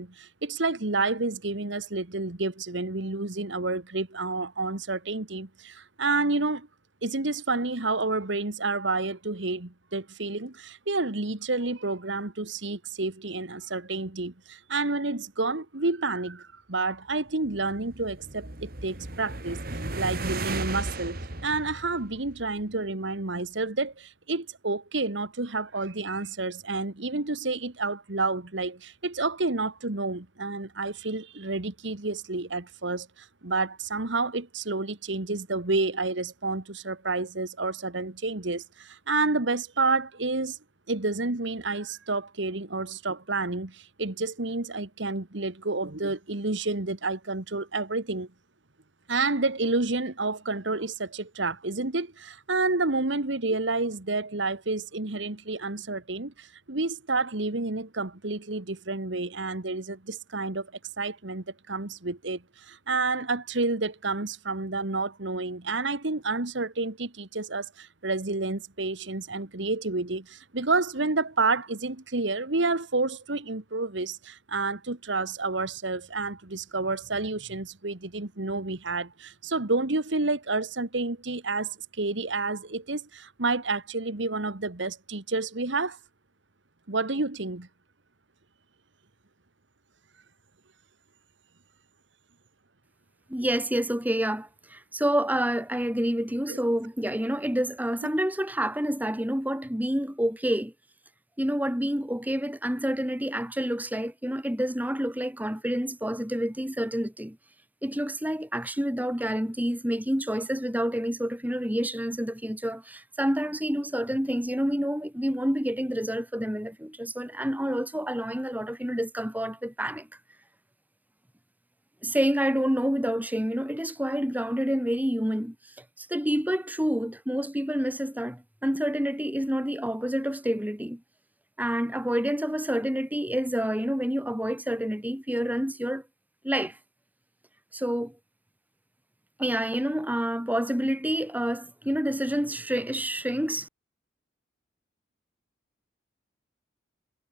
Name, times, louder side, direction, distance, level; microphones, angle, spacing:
voice 1, 0.0-6.7 7.0-19.6 20.0-40.6 40.9-48.3 49.1-60.7 61.0-86.0 86.9-87.7 96.5-96.6, right 3 dB, 70° right, 1.7 m, -29 dB
sound 1, 17.3-22.8, right 2 dB, 50° right, 2.8 m, -36 dB
voice 2, 93.3-100.7 101.4-107.4 107.8-120.1 122.0-131.0 131.6-136.0 136.4-136.8 137.7-138.2 139.4-143.7, equal, 10° right, 1.8 m, -28 dB
head